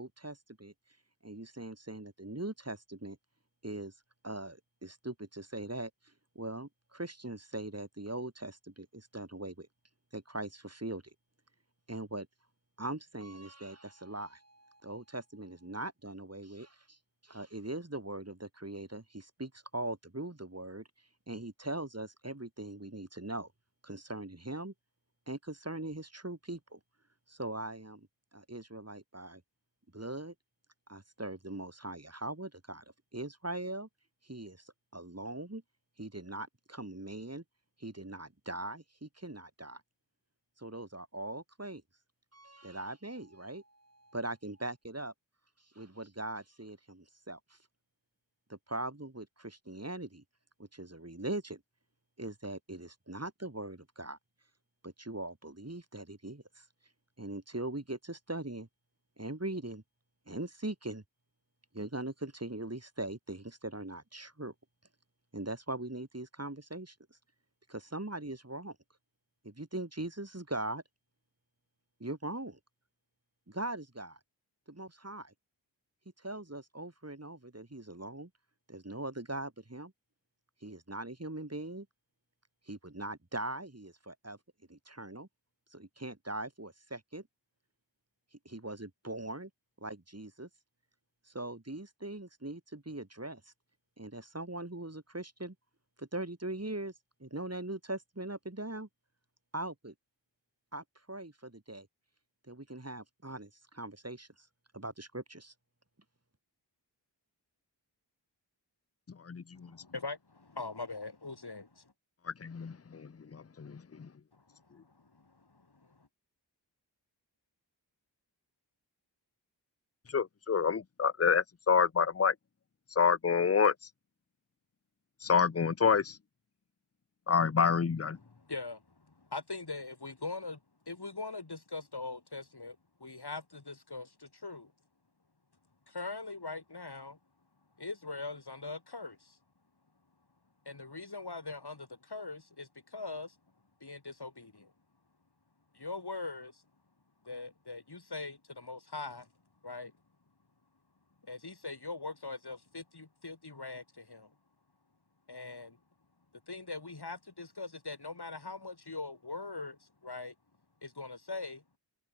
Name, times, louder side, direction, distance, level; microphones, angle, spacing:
voice 1, 0.0-3.2 3.6-9.7 10.1-11.1 11.9-12.3 12.8-23.5 23.8-24.7 25.3-26.8 27.3-28.0 28.3-29.4 29.9-30.3 30.9-32.8 33.1-33.9 34.2-35.6 36.0-37.4 37.8-39.8 40.6-41.8 42.3-45.1 45.6-47.7 48.5-50.2 50.6-51.6 52.2-54.2 54.8-56.9 57.2-58.7 59.2-59.8 60.3-61.0 61.7-64.5 65.3-67.2 67.7-68.8 69.4-70.8 72.0-72.6 73.5-74.2 74.7-75.3 76.2-78.3 78.7-79.9 80.6-81.9 82.6-84.4 84.7-85.3 85.7-87.2 88.3-89.5 89.8-90.5 91.2-93.5 94.0-95.5 96.0-98.9 99.5-99.9 100.7-101.9 102.5-104.5 104.7-105.5, right 2 dB, 35° right, 5.4 m, -41 dB
voice 2, 109.6-111.9 114.5-116.1 128.4-130.6 130.9-134.7 135.9-137.2 137.8-139.4 140.7-143.4 143.8-144.7 145.7-146.6 147.2-149.3 149.6-149.9 151.2-154.3 155.3-155.8 156.5-160.3 160.8-161.6, left 3 dB, 60° left, 4.1 m, -42 dB
voice 3, 112.3-114.1 120.1-122.3 123.0-123.7 125.2-126.2 127.3-128.2, left 6 dB, 35° left, 0.6 m, -27 dB
wide cardioid pair, 45°, 44 cm